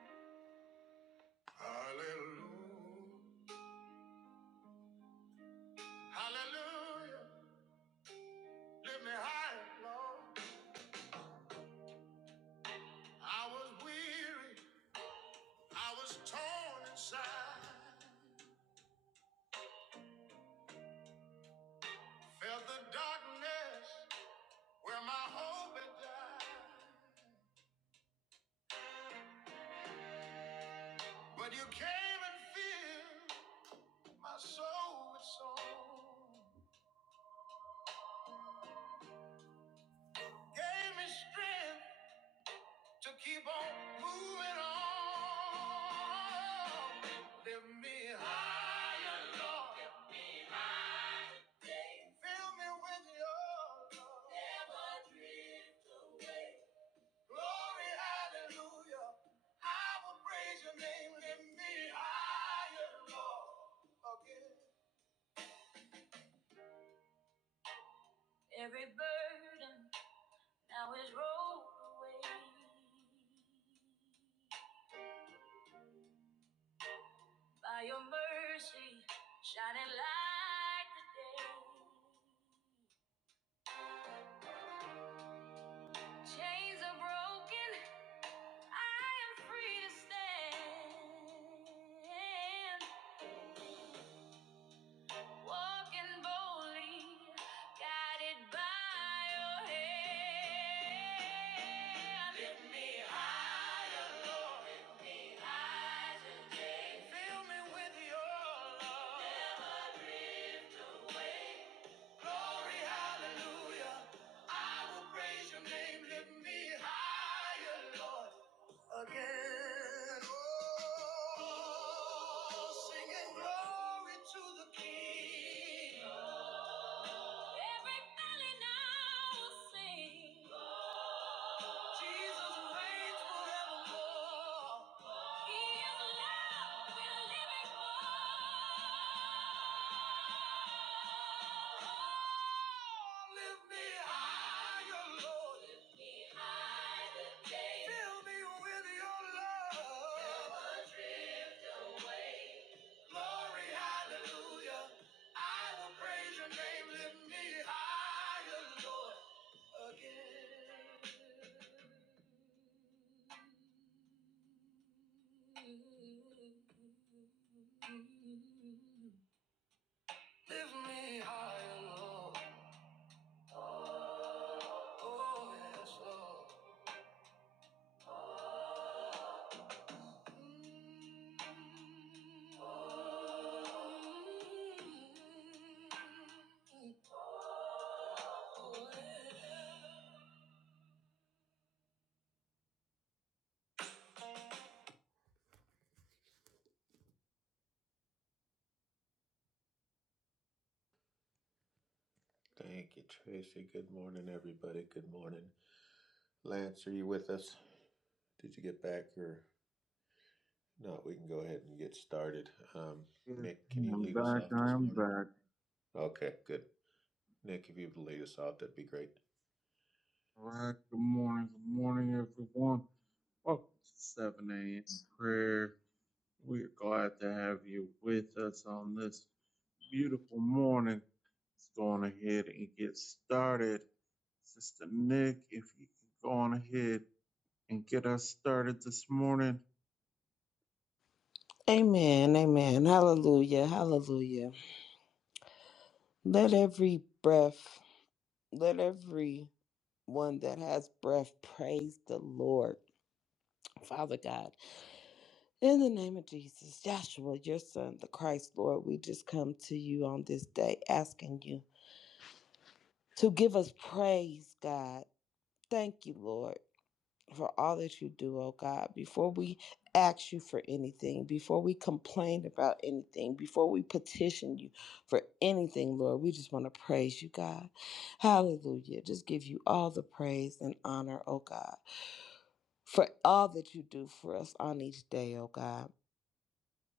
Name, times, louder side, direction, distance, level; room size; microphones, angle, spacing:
voice 1, 0.0-27.6 28.7-64.7 65.4-67.2 67.6-68.2 68.5-76.5 76.8-82.3 83.7-169.2 170.1-191.0 193.8-194.9 195.5-195.6 196.2-196.4, right 10 dB, 90° right, 1.1 m, -47 dB
voice 2, 202.6-206.1 206.4-207.9 208.4-209.4 210.2-210.3 210.8-213.0 213.4-215.1 215.9-216.6 217.4-219.1, right 3 dB, 25° right, 1.0 m, -47 dB
voice 3, 213.3-215.3 220.4-222.8 223.4-223.6 224.0-225.7 226.4-229.1 229.9-231.0 231.8-233.8 234.6-235.6 236.2-237.0 237.7-239.6, right 1 dB, 10° right, 0.5 m, -37 dB
voice 4, 241.7-245.0 245.4-245.9 246.2-247.8 248.5-249.5 250.1-252.8 253.8-255.1 255.6-262.4 263.2-265.0 265.7-266.6 267.3-282.4 282.9-285.9, left 9 dB, 65° left, 0.3 m, -34 dB
9.0 x 6.3 x 2.8 m
cardioid pair, 90°, 0 cm